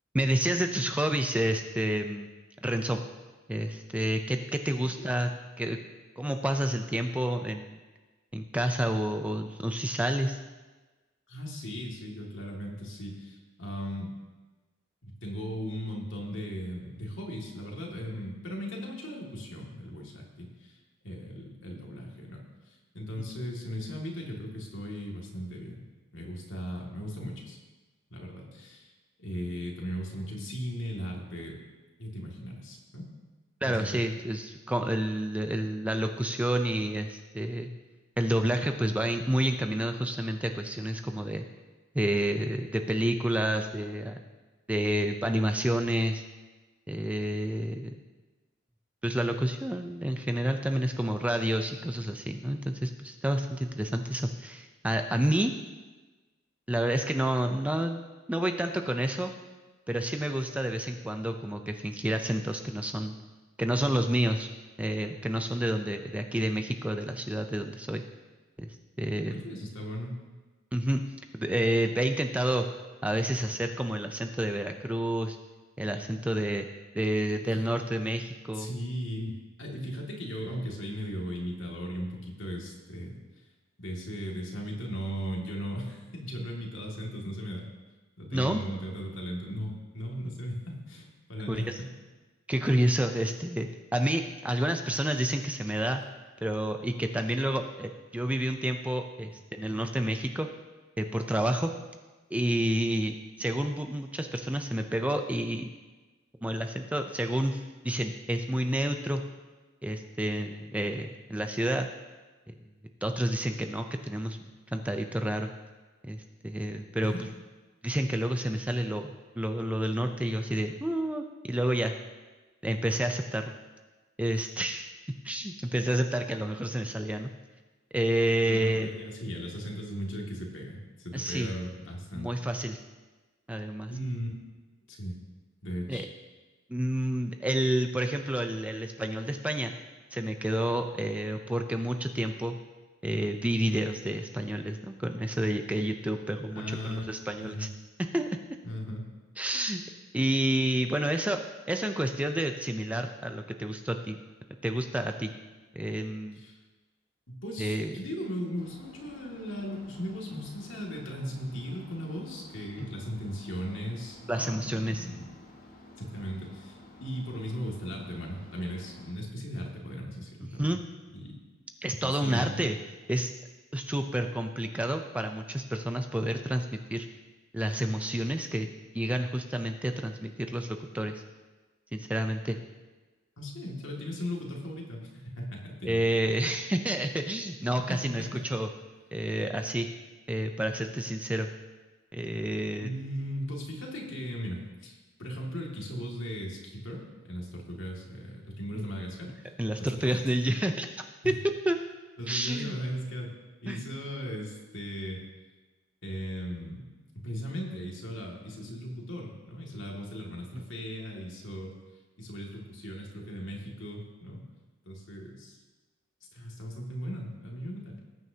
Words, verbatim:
Me decías de tus hobbies, este, Renzo. Este, ¿qué, qué te gusta? ¿Qué, cómo pasas el tiempo en, en casa o, o, o si sales? Ah, sí, sí, yo claramente sí. Am, Tengo un montón de, de hobbies, la verdad, em, pero me encanta mucho la locución, el voice acting, el, el doblaje, ¿no? Entonces, en ese ámbito yo creo que estoy bastante bien. Me gusta, me gusta mucho eso, la verdad. Eh, también me gusta mucho el cine, el arte, ya te imaginarás, ¿no? Claro, Bastante bien. sí, es co- el- el- la locución y este el doblaje pues va en- muy encaminado justamente a cuestiones como de, de, de películas, de, de animaciones, eh, pues la locución en general también es como radios y cosas así, ¿no? Entonces pues está bastante interesante eso. A, a mí, la verdad es que no, no, no voy tanto con eso, pero sí me gusta de vez en cuando como que fingir acentos que no son, que no son los míos, eh, que no son de donde, de aquí de México, de la ciudad de donde soy. Este, Ok, eso está bueno. ujú. Eh, he intentado a veces hacer como el acento de Veracruz, el acento de, de- del norte de México. Sí, ay, fíjate que yo, aunque soy medio imitador y un poquito este de ese, de ese ámbito, no, yo no, yo no he imitado acentos, no se me da. No ¿No? tengo, no tengo tanto talento. No, no, no se me da para Curioso. nada. Qué curioso. Este, a mí, algunas personas dicen que se me da, pero, y que también luego, eh, yo viví un tiempo, este, en el norte de México, eh, por trabajo, y según bu- muchas personas se me pegó, y como el acento, según dicen, es muy neutro, este, eh, en la ciudad, eh, otros dicen que no, que tenemos un cantadito raro, este, pero pues dicen que luego se me sale lo, lo, lo del norte, y yo así de, "Uh", y luego ya empecé a aceptarlo. Este, empecé a aceptar que a lo mejor se me salía, ¿no? No, pero Eh, ya, sí, ya los acentos es mucho de que se pegan. Se te sí, pega muy bastante. fácil, además. Mm, sí, de hecho. Eh, mm, el, por ejemplo, el, el español de España se me quedó, eh, porque mucho tiempo, eh, vi videos de españoles, ¿no? Con eso de que YouTube pegó mucho con los Ah, españoles. ajá, ajá. Y bueno, eso, eso en cuestión de similar a lo que te gustó a ti, te gusta a ti. Em, Pues yo te digo, me, me gusta mucho la locución de voz, me gusta esa de transmitir con la voz, que las intenciones, las emociones. am, exactamente. Y por lo mismo me gusta el arte, bueno, también es una especie de arte, podríamos decirlo Ujú. también. Y, Es y todo un sí, arte. Es súper complicado para muchas personas poder transmitir las emociones que llegan justamente a transmitir los locutores, sinceramente. ah, sí, ¿sabes? ¿Tienes un locutor favorito? Te digo. Eh, no, casi no escucho, eh, así, eh, para serte sincero. Eh, Mm, pues fíjate que, mira, por ejemplo, el que hizo voz de Skipper en las tortugas, eh, los pingüinos de Madagascar, en las pues tortugas ninja. los pingüinos de Madagascar hizo este, em, precisamente hizo la, hizo, es locutor, ¿no? Hizo la voz de la hermanastra fea, hizo, hizo varias locuciones, creo que de México, ¿no? Entonces, está, está bastante bueno. A mí me encanta.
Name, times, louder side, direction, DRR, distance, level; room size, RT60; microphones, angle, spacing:
voice 1, 0.1-2.3 2.6-3.0 3.5-5.3 5.6-5.8 6.2-7.8 8.3-10.4 23.2-23.3 33.6-37.7 38.2-41.4 41.9-44.2 44.7-46.2 46.9-47.9 49.0-55.5 56.7-58.0 58.3-59.3 59.9-63.1 63.6-64.5 64.8-68.0 68.6-69.4 70.7-71.0 71.3-72.7 73.0-75.4 75.8-76.7 76.9-78.7 88.3-88.6 90.3-90.4 91.5-91.8 92.5-96.0 96.4-100.5 101.0-101.7 102.3-105.7 106.4-109.2 109.8-111.9 112.5-112.6 113.0-114.4 114.7-115.5 116.0-117.1 117.8-121.9 122.6-123.5 124.2-124.9 125.2-127.3 127.9-128.9 131.1-131.5 132.1-132.8 133.5-133.9 135.9-136.0 136.7-139.7 140.1-142.6 143.0-147.7 148.1-148.3 149.4-149.8 150.1-151.4 151.7-154.2 154.6-155.3 155.8-156.4 157.6-157.9 162.8-162.9 164.3-165.1 170.6-170.8 171.8-172.8 173.1-173.3 173.7-177.1 177.5-181.2 181.9-182.6 185.8-188.7 189.1-189.9 190.3-191.5 192.1-192.9 198.7-198.8 199.6-200.9 201.2-201.3 201.7-201.8 202.3-202.8 203.7-203.9 210.5-210.6, right 1 dB, 5° right, 5 dB, 0.5 m, -29 dB
voice 2, 11.3-14.1 15.0-20.8 21.0-25.8 26.1-27.6 28.1-28.9 29.2-31.6 32.0-33.1 33.6-34.0 69.3-70.2 77.3-77.6 78.5-83.2 83.8-87.7 88.2-91.9 117.0-117.2 128.4-132.3 133.9-134.3 134.9-135.2 135.6-136.1 146.5-147.0 147.4-147.7 148.6-149.0 156.4-156.6 157.3-165.3 166.0-170.8 171.1-171.3 172.0-172.6 183.4-186.0 187.8-188.4 192.8-199.3 199.8-200.2 201.2-201.4 202.2-203.3 203.6-205.2 206.0-206.9 207.2-211.7 212.2-214.5 214.9-215.6 216.3-218.0, equal, 65° left, -1 dB, 2.2 m, -37 dB
sound 1, 158.6-169.1, left 2 dB, 45° left, 1.4 m, -52 dB
19.5 x 9.4 x 2.8 m, 1.2 s
head